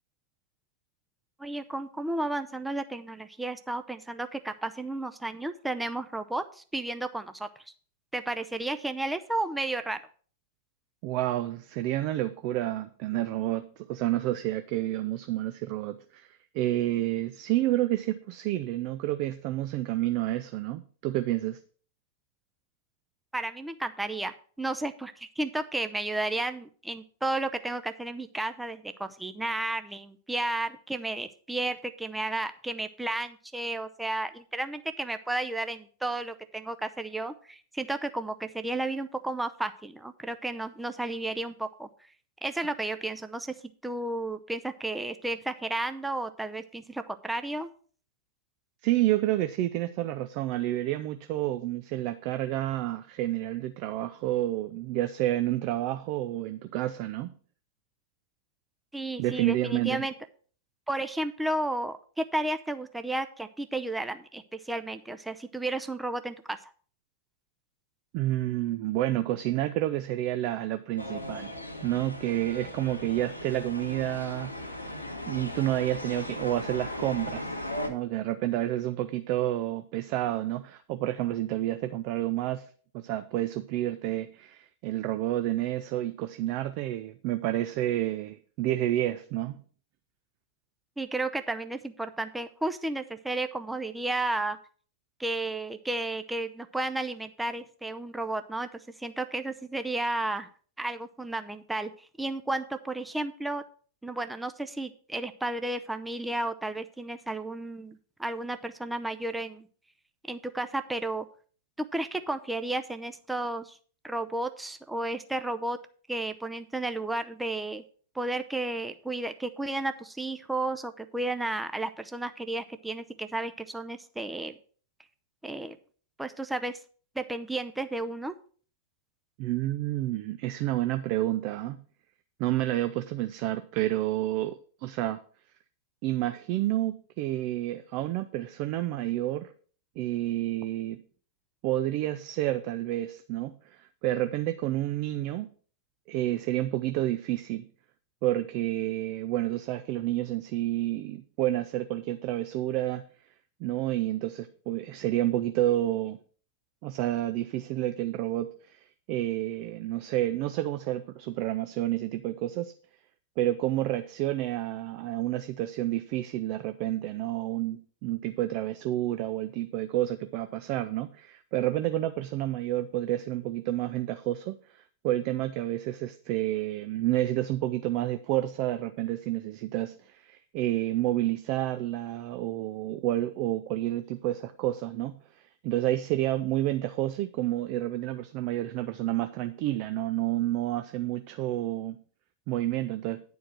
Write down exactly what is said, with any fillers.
Oye, con cómo va avanzando la tecnología, he estado pensando que capaz en unos años tenemos robots viviendo con nosotros. ¿Te parecería genial eso o medio raro? Wow, sería una locura tener robots, o sea, una sociedad que vivamos humanos y robots. Eh, sí, yo creo que sí es posible, ¿no? Creo que estamos en camino a eso, ¿no? ¿Tú qué piensas? Para mí me encantaría. No sé, porque siento que me ayudarían en todo lo que tengo que hacer en mi casa, desde cocinar, limpiar, que me despierte, que me haga, que me planche, o sea, literalmente que me pueda ayudar en todo lo que tengo que hacer yo. Siento que como que sería la vida un poco más fácil, ¿no? Creo que nos, nos aliviaría un poco. Eso es lo que yo pienso. No sé si tú piensas que estoy exagerando o tal vez pienses lo contrario. Sí, yo creo que sí, tienes toda la razón. Aliviaría mucho, como dice, la carga general de trabajo, ya sea en un trabajo o en tu casa, ¿no? Sí, sí, Definitivamente. definitivamente. Por ejemplo, ¿qué tareas te gustaría que a ti te ayudaran especialmente? O sea, si tuvieras un robot en tu casa. Mm, bueno, cocinar creo que sería la, la principal, ¿no? Que es como que ya esté la comida y tú no hayas tenido que o hacer las compras, ¿no? Que de repente a veces es un poquito pesado, ¿no? O por ejemplo, si te olvidaste de comprar algo más, o sea, puedes suplirte el robot en eso y cocinarte, me parece diez de diez, ¿no? Sí, creo que también es importante, justo y necesario, como diría, que, que, que nos puedan alimentar este un robot, ¿no? Entonces siento que eso sí sería algo fundamental. Y en cuanto, por ejemplo, no, bueno, no sé si eres padre de familia o tal vez tienes algún, alguna persona mayor en, en tu casa, pero ¿tú crees que confiarías en estos robots o este robot que poniendo en el lugar de poder que, cuida, que cuiden a tus hijos o que cuiden a, a las personas queridas que tienes y que sabes que son, este, eh, pues tú sabes, dependientes de uno? Mm, es una buena pregunta, ¿ah? No me la había puesto a pensar, pero, o sea... Imagino que a una persona mayor eh, podría ser tal vez, ¿no? Pero de repente con un niño eh, sería un poquito difícil, porque, bueno, tú sabes que los niños en sí pueden hacer cualquier travesura, ¿no? Y entonces pues, sería un poquito, o sea, difícil de que el robot, eh, no sé, no sé cómo sea su programación y ese tipo de cosas, pero cómo reaccione a, a una situación difícil de repente, ¿no? Un, un tipo de travesura o el tipo de cosa que pueda pasar, ¿no? Pero de repente con una persona mayor podría ser un poquito más ventajoso por el tema que a veces este, necesitas un poquito más de fuerza, de repente si necesitas eh, movilizarla o, o, al- o cualquier tipo de esas cosas, ¿no? Entonces ahí sería muy ventajoso y como y de repente una persona mayor es una persona más tranquila, ¿no? No, no hace mucho movimiento, entonces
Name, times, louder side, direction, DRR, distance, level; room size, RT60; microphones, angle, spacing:
voice 1, 1.4-7.5 8.1-10.0 23.3-41.9 42.4-43.5 43.8-47.7 58.9-60.1 60.9-66.6 91.0-94.6 95.2-98.7 99.0-100.5 100.8-103.6 104.0-109.6 110.3-111.3 111.8-113.8 114.0-115.8 116.1-117.8 118.1-124.5 125.4-125.8 126.2-126.8 127.2-128.3, right 2 dB, 5° right, 9 dB, 0.6 m, -33 dB
voice 2, 11.0-21.6 48.8-57.3 59.2-60.1 68.1-71.5 71.8-74.6 75.3-77.5 77.9-82.7 82.9-89.6 129.4-131.8 132.4-135.2 136.0-139.5 140.0-141.0 141.6-145.5 146.1-147.6 148.2-153.0 153.6-156.2 156.8-162.7 163.4-185.2 185.6-192.0 192.5-193.2, right 14 dB, 45° right, 10 dB, 0.5 m, -29 dB
sound 1, 71.0-77.9, left 1 dB, 90° left, 1.2 m, -38 dB
10.0 x 4.7 x 6.1 m, 0.44 s
figure-of-eight pair, 95°, 0 cm